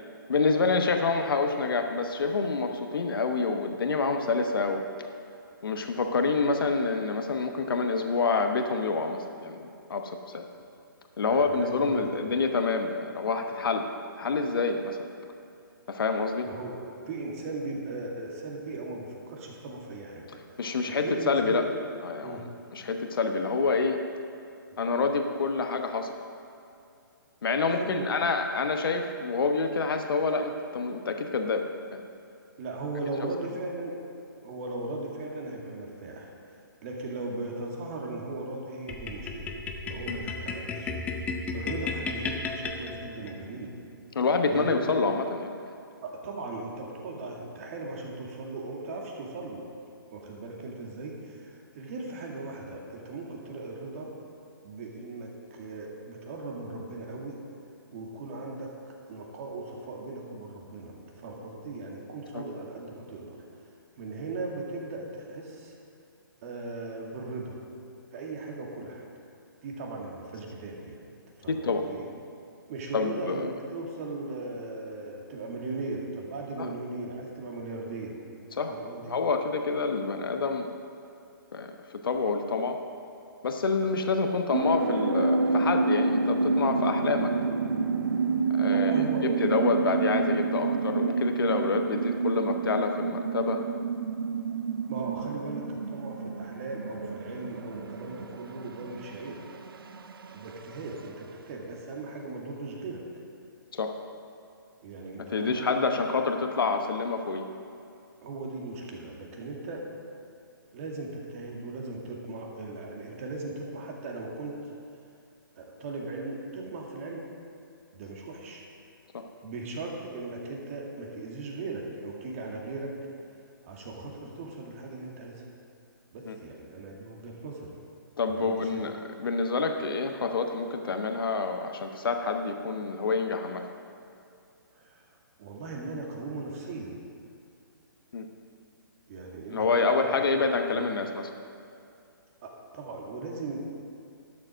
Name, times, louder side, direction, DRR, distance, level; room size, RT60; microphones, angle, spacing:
voice 1, 0.3-4.8 5.6-9.6 9.9-10.5 11.2-13.9 14.2-15.1 15.9-16.5 20.6-21.7 22.0-22.4 22.7-24.0 24.8-26.1 27.4-31.6 31.9-32.0 33.2-33.3 40.1-40.2 44.1-45.5 62.3-62.4 71.5-71.9 72.9-73.5 76.6-76.7 78.6-78.7 79.1-80.7 81.5-81.8 82.0-82.8 83.4-87.3 88.5-93.6 103.7-103.9 105.3-107.5 119.1-119.2 126.3-126.4 128.2-133.7 138.1-138.3 139.5-141.3, left 4 dB, 70° left, 5 dB, 1.0 m, -27 dB
voice 2, 11.2-12.1 16.4-21.7 22.2-22.4 24.7-24.8 27.7-28.1 32.6-34.0 34.4-36.3 36.8-39.5 39.8-40.9 41.5-43.7 44.5-44.8 46.0-49.7 50.1-54.1 54.6-57.4 57.9-63.4 64.0-65.7 66.4-67.6 68.1-69.0 69.6-72.0 72.7-78.2 78.7-79.1 88.7-89.6 94.9-99.4 100.3-103.0 104.8-106.0 108.2-109.8 110.7-114.6 115.6-117.2 117.9-118.6 119.4-122.9 123.6-125.4 126.1-127.8 128.3-128.8 134.7-135.1 135.4-136.9 139.1-139.7 139.9-140.1 140.7-140.9 142.4-143.6, right 3 dB, 40° right, -1 dB, 2.1 m, -38 dB
sound 1, 38.9-43.4, left 4 dB, 10° left, 0.6 m, -34 dB
sound 2, 84.5-100.6, right 4 dB, 75° right, 0.8 m, -28 dB
12.0 x 7.6 x 6.3 m, 2.5 s
hypercardioid pair, 150°, 12 cm